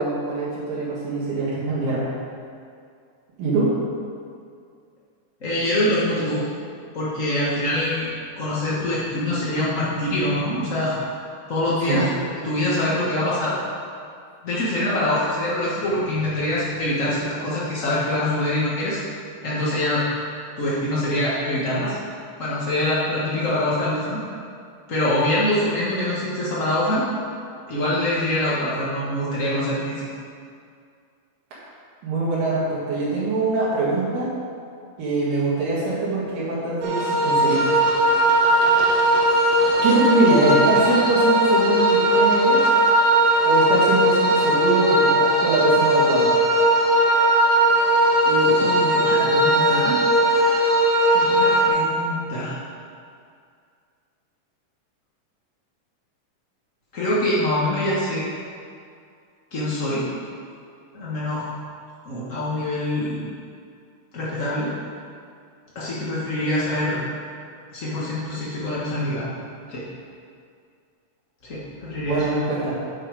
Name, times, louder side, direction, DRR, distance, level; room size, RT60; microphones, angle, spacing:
voice 1, 0.0-2.0 3.4-3.8 11.8-12.0 32.0-34.3 35.0-37.8 39.8-42.7 43.5-46.3 72.0-72.8, right 2 dB, 85° right, -8 dB, 3.7 m, -23 dB
voice 2, 5.4-6.4 6.9-8.1 8.4-11.0 11.5-12.1 12.4-13.5 14.4-19.0 19.4-20.0 20.6-22.0 22.4-24.2 24.9-27.1 27.7-30.1 48.2-50.7 51.1-52.6 56.9-58.3 59.5-60.1 60.9-61.5 62.0-63.3 64.1-64.7 65.7-67.0 67.7-69.3 69.7-69.9 71.4-72.3, left 1 dB, 65° left, -7 dB, 0.7 m, -24 dB
sound 1, 36.8-51.7, right 1 dB, 60° right, 2.2 m, -18 dB
9.8 x 6.8 x 5.2 m, 2.3 s
omnidirectional pair, 3.9 m